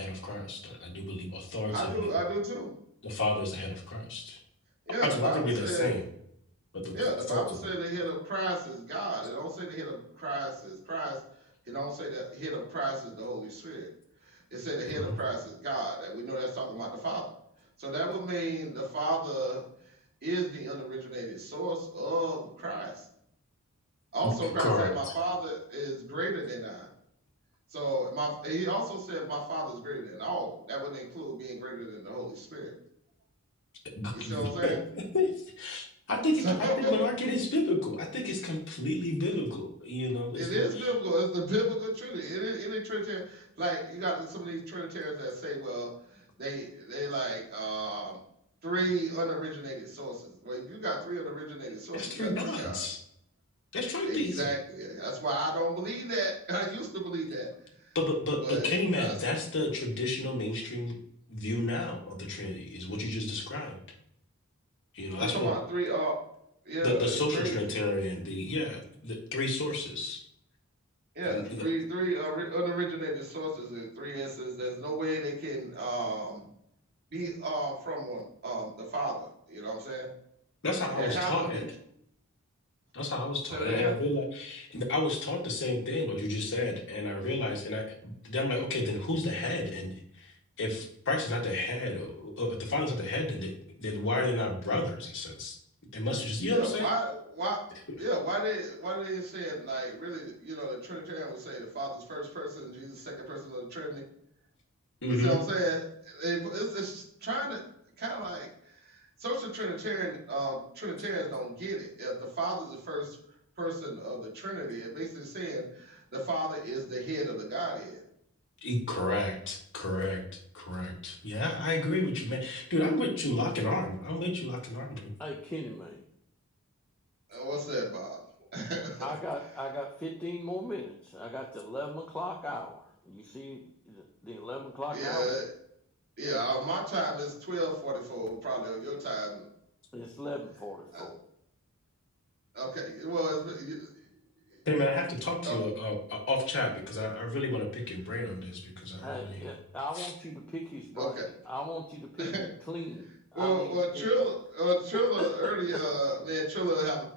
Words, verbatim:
head of Christ. I do believe authority. I do, I do too. The Father is the head of Christ. Yeah, the Bible be the same. But the, yeah, the Bible says the head of Christ is God. It don't say the head of Christ is Christ. It don't say the head of Christ is the Holy Spirit. It said the head of Christ is God. And we know that's talking about the Father. So that would mean the Father is the unoriginated source of Christ. Also, Christ said, my Father is greater than I. So my, he also said, my Father is greater than all. That would include being greater than the Holy Spirit. You see what I'm saying? I think, it's, I think when I get it's biblical. I think it's completely biblical. You know, it is biblical. It's the biblical Trinity. It is, it is Trinitarian. Like you got some of these Trinitarians that say, well, they they like uh, three unoriginated sources. Well, if you got three unoriginated sources, that's three gods. That's Trinity. Exactly. That's why I don't believe that. I used to believe that. But but but, but, but Kenny Man, that's the traditional mainstream view now of the Trinity. Is what you just described. You know, that's what about three. Uh, yeah, the, the social three, Trinitarian, the yeah, the three sources. Yeah, and, three three uh, unoriginated sources and three essence. There's no way they can um, be uh, from um, the Father. You know what I'm saying? That's how I was taught it. That's how I was taught. And I realized, and I was taught the same thing what you just said, and I realized, and I then I'm like, okay, then who's the head? And if Christ is not the head, or if the Father's not the head, then they, then why are they not brothers? In a sense, they must have just, you know what I'm saying? Why, why, yeah, why they, why they said like really, you know, the Trinitarian would say the Father's first person, Jesus second person of the Trinity. Mm-hmm. You know what I'm saying? It, it's, it's trying to kind of like social Trinitarian um, Trinitarians don't get it. If the Father's the first person of the Trinity, it basically saying the Father is the head of the Godhead. Correct, correct, correct. Yeah, I agree with you, man. Dude, I'm with you lock and arm. I'm with you lock and arm, dude. Hey, Kenny, man. Uh, what's that, Bob? I got I got fifteen more minutes. I got the eleven o'clock hour. You see the, the eleven o'clock yeah, hour? Yeah, uh, my time is twelve forty-four. Probably your time. It's eleven forty-four. Uh, okay, well, it's, it's, Hey man, I have to talk to you uh, uh, off chat because I, I really want to pick your brain on this because I really... Uh, yeah, I want you to pick his brain. Okay. I want you to pick it clean. Well, well, Trilla, uh, Trilla earlier, uh, man, Trilla have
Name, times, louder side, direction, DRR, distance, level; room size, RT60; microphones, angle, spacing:
voice 1, 0.0-2.1 3.0-4.4 5.1-6.0 6.7-7.0 7.3-7.4 14.9-15.1 24.6-25.2 34.0-40.9 51.9-53.0 53.7-54.4 57.9-61.0 61.3-63.8 64.9-65.5 66.8-70.2 71.2-71.6 80.6-81.6 82.9-93.5 93.8-95.6 95.9-96.9 105.0-105.4 118.6-120.2 120.5-125.1 144.6-149.6 149.9-150.1, left 2 dB, 60° left, 1 dB, 1.7 m, -31 dB
voice 2, 1.7-2.7 4.9-5.9 6.9-11.2 11.7-13.9 14.2-17.2 17.8-19.6 20.2-23.1 24.1-26.9 27.7-32.7 34.1-34.8 36.4-37.0 40.3-48.2 48.6-52.8 54.0-57.5 58.4-59.1 65.2-66.1 66.6-67.5 71.1-76.4 77.1-80.1 80.9-81.6 83.5-83.9 96.5-97.6 98.0-104.0 105.1-107.6 108.0-108.5 108.8-113.2 113.6-118.0 127.3-128.2 128.5-129.0 134.9-135.5 136.2-139.5 140.9-141.1 142.5-143.9 145.4-145.6 150.9-151.2 152.2-152.5 153.3-157.1, right 1 dB, 45° right, -4 dB, 2.1 m, -33 dB
voice 3, 125.2-126.0 129.0-135.3 139.9-141.2 149.0-154.1 154.9-155.8, left 1 dB, 5° left, -1 dB, 0.7 m, -39 dB
7.9 x 5.6 x 2.9 m, 0.70 s
head